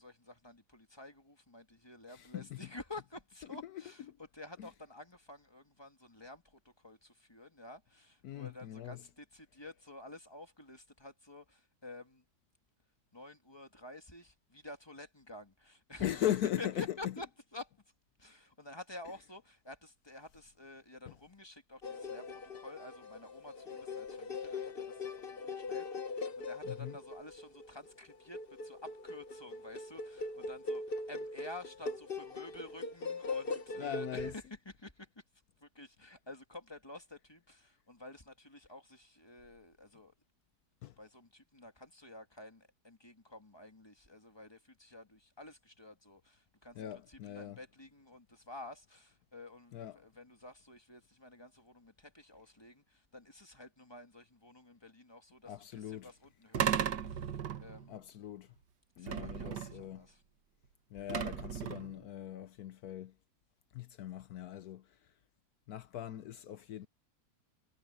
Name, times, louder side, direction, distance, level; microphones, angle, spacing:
voice 1, 0.0-4.0 4.3-12.2 13.1-16.2 16.6-17.3 17.5-17.7 18.2-34.3 34.8-35.1 35.6-40.1 41.0-58.0 59.0-60.2, left 2 dB, 15° left, 1.9 m, -51 dB
voice 2, 2.1-2.7 3.5-4.2 4.6-4.7 8.2-9.0 16.0-17.1 21.1-21.2 26.6-27.0 33.8-34.4 40.8-40.9 46.7-47.6 49.7-50.0 55.4-56.1 57.9-58.5 59.0-60.1 60.9-63.1 63.7-65.0 65.7-66.9, left 11 dB, 70° left, 1.1 m, -39 dB
sound 1, 21.8-34.3, left 3 dB, 35° left, 1.3 m, -41 dB
Metal straightedge (trembling - vibrating), 56.5-57.9 59.1-59.9 61.1-62.0, right 9 dB, 80° right, 1.8 m, -35 dB
omnidirectional pair, 1.8 m